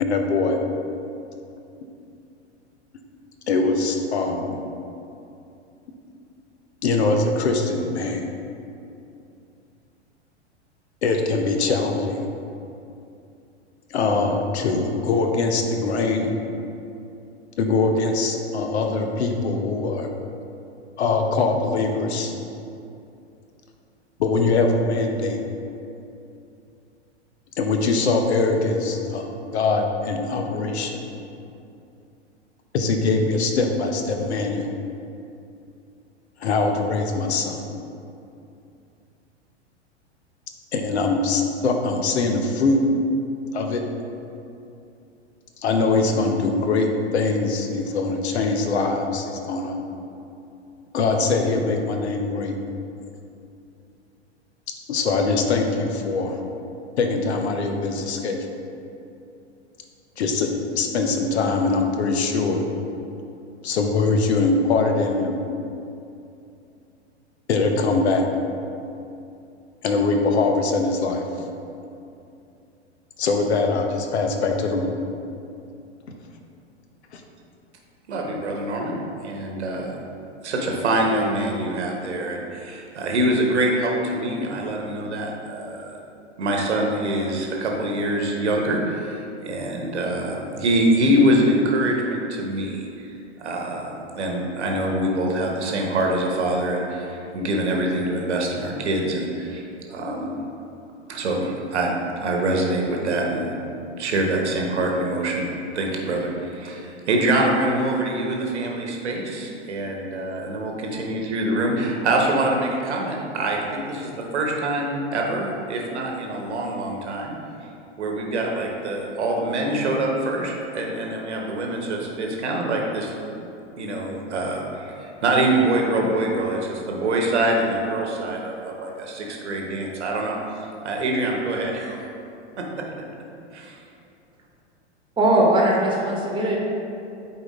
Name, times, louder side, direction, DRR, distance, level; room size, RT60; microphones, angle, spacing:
voice 1, 0.0-0.6 3.5-4.6 6.8-8.3 11.0-12.2 13.9-16.3 17.6-20.1 21.0-22.3 24.2-25.4 27.6-31.0 32.7-34.7 36.4-37.7 40.7-42.8 43.5-43.8 45.6-49.8 50.9-52.6 54.9-56.4 57.0-58.5 60.2-60.5 60.7-62.6 63.6-65.4 67.5-68.2 69.8-71.2 73.2-75.0 77.1-77.2, left 3 dB, 65° left, 4 dB, 0.9 m, -22 dB
voice 2, 78.1-79.0 79.2-79.9 80.4-85.9 86.4-93.1 93.4-99.6 99.9-100.4 101.1-103.6 104.0-105.5 105.7-117.3 118.0-123.1 123.8-130.4 130.8-132.0 132.6-132.8 133.5-133.8, right 1 dB, 70° right, 0 dB, 1.2 m, -24 dB
voice 3, 135.2-136.6, right 1 dB, 15° right, -2 dB, 1.4 m, -19 dB
8.8 x 4.3 x 3.6 m, 2.7 s
figure-of-eight pair, 100°, 35 cm